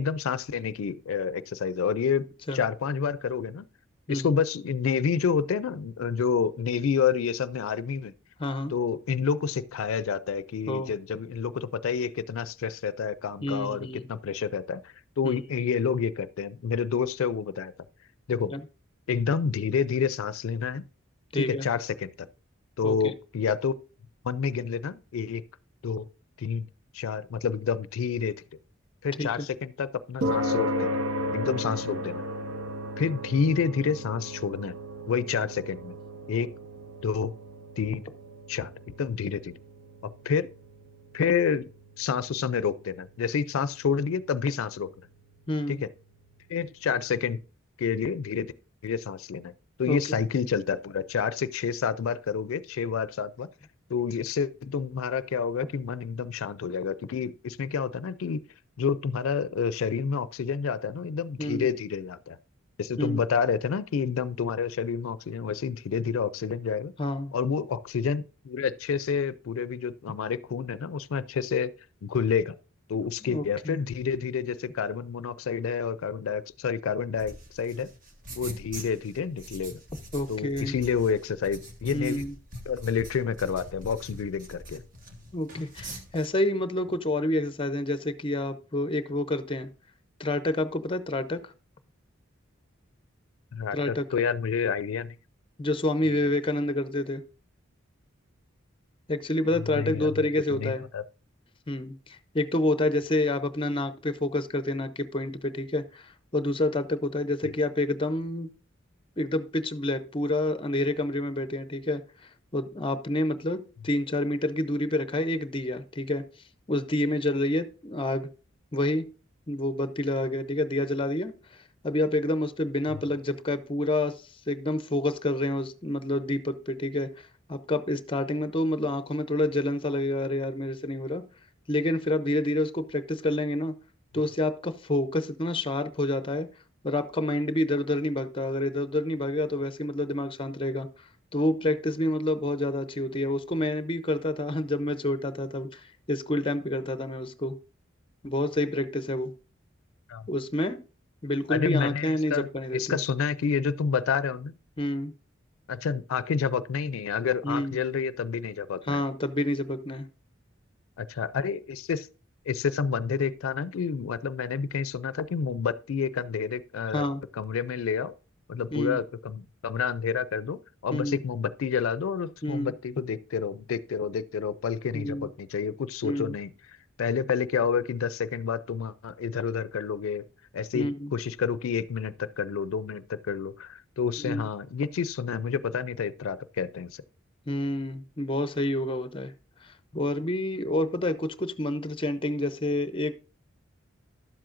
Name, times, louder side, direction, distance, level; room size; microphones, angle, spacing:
voice 1, 0.0-2.3 2.5-3.7 4.1-8.1 8.7-17.7 18.3-18.5 19.1-20.8 21.4-22.3 22.8-23.7 24.2-25.4 25.8-26.1 26.4-26.7 26.9-28.4 29.0-30.9 31.3-32.2 33.0-34.7 35.1-35.9 36.3-36.5 37.0-37.3 37.8-38.0 38.5-38.7 39.0-39.5 40.2-40.5 41.1-41.6 42.0-44.9 45.7-45.9 46.5-47.4 47.8-48.5 48.8-49.5 49.8-53.5 53.9-58.4 58.8-62.4 62.8-66.9 67.3-71.7 72.0-72.6 72.9-77.9 78.4-79.8 80.3-82.2 82.7-84.8 93.5-95.2 99.8-101.0 107.4-107.5 150.1-150.2 151.5-154.6 155.7-159.0 161.0-162.1 162.5-167.1 167.3-168.1 168.5-170.6 170.8-176.5 177.0-180.2 180.5-187.0, left 6 dB, 90° left, 0.4 m, -29 dB
voice 2, 8.4-8.7 10.7-10.9 13.4-14.1 18.5-18.6 21.3-21.6 22.8-23.1 29.2-29.3 45.5-45.8 49.9-50.0 61.4-61.7 63.0-63.2 67.0-67.3 73.3-73.8 80.1-80.8 81.9-82.3 85.3-89.7 90.2-91.5 93.7-94.0 95.6-97.2 99.1-100.8 101.7-108.5 109.2-116.3 116.7-118.3 118.7-119.1 119.5-121.3 121.8-131.2 131.7-133.7 134.1-136.5 136.8-140.9 141.3-147.6 148.2-149.3 150.3-150.8 151.2-153.0 154.8-155.1 157.4-157.8 158.9-160.1 166.9-167.2 168.7-169.0 170.9-171.2 172.4-172.7 174.9-175.3 176.0-176.4 180.7-181.1 184.2-184.5 187.5-189.3 189.6-193.1, left 1 dB, 25° left, 0.6 m, -28 dB
sound 1, 30.2-46.7, equal, 90° right, 0.9 m, -36 dB
sound 2, 77.2-86.3, right 1 dB, 40° right, 1.5 m, -43 dB
12.0 x 7.6 x 2.5 m
head